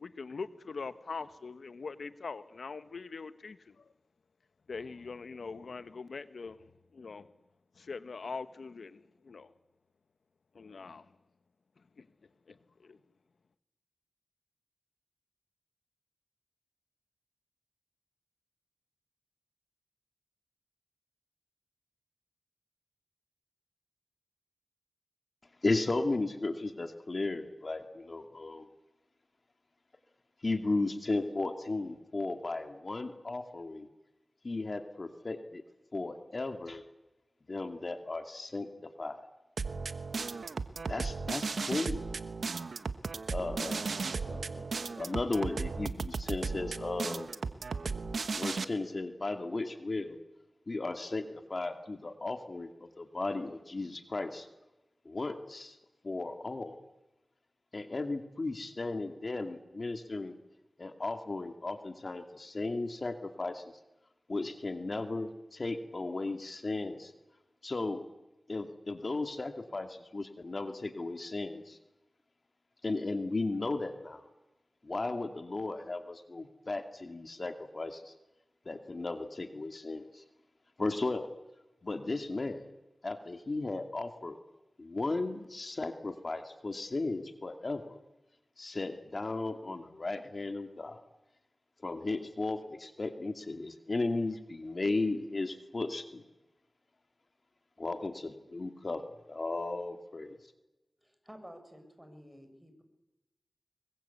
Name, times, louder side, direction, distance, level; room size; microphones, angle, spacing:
voice 1, 0.0-3.9 4.7-6.6 6.9-7.3 7.8-9.5 10.5-11.1 12.0-12.1 12.5-13.0, left 4 dB, 90° left, 1.2 m, -42 dB
voice 2, 25.6-28.7 30.4-33.9 34.4-35.6 35.9-36.8 37.5-39.3 40.9-42.0 43.3-43.9 44.2-47.3 48.4-50.2 50.7-54.5 55.0-55.8 56.0-56.7 57.7-60.4 60.8-63.6 64.3-67.1 67.6-68.0 68.5-71.8 72.8-74.3 74.8-78.1 78.7-80.2 80.8-81.3 81.8-82.7 83.0-84.4 84.8-88.0 88.6-91.0 91.8-96.2 97.8-100.4, left 2 dB, 55° left, 2.3 m, -35 dB
sound 1, 39.6-48.6, right 4 dB, 90° right, 1.2 m, -35 dB
voice 3, 101.0-102.8, equal, 10° right, 7.0 m, -52 dB
25.0 x 22.0 x 8.4 m
cardioid pair, 50°, 0 cm